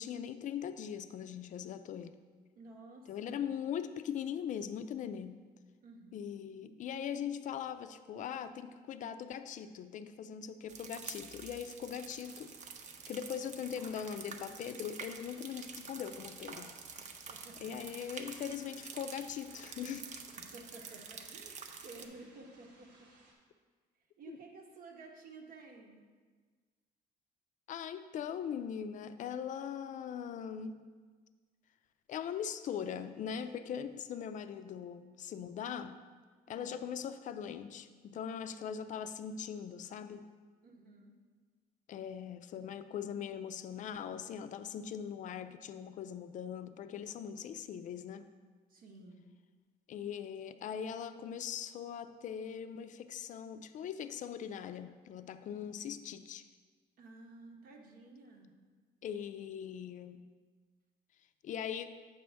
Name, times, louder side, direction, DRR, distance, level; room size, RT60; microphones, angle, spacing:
voice 1, 0.0-2.2 3.1-5.4 6.1-12.6 13.1-16.7 17.2-17.3 17.6-20.2 24.3-24.4 27.7-30.8 32.1-36.0 36.5-40.3 41.9-48.3 49.9-56.5 59.0-60.2 61.4-62.0, left 8 dB, 50° left, 11 dB, 0.4 m, -41 dB
voice 2, 2.5-3.4 5.8-6.2 17.3-18.1 20.3-23.1 23.9-26.0 36.5-36.9 40.6-41.2 48.7-49.2 57.0-58.5, right 3 dB, 60° right, 2 dB, 1.1 m, -53 dB
sound 1, 10.7-22.1, right 5 dB, 45° right, 0.5 m, -48 dB
sound 2, 12.1-23.3, right 2 dB, 80° right, 1.4 m, -61 dB
7.7 x 5.2 x 3.4 m, 1.5 s
cardioid pair, 110°, 17 cm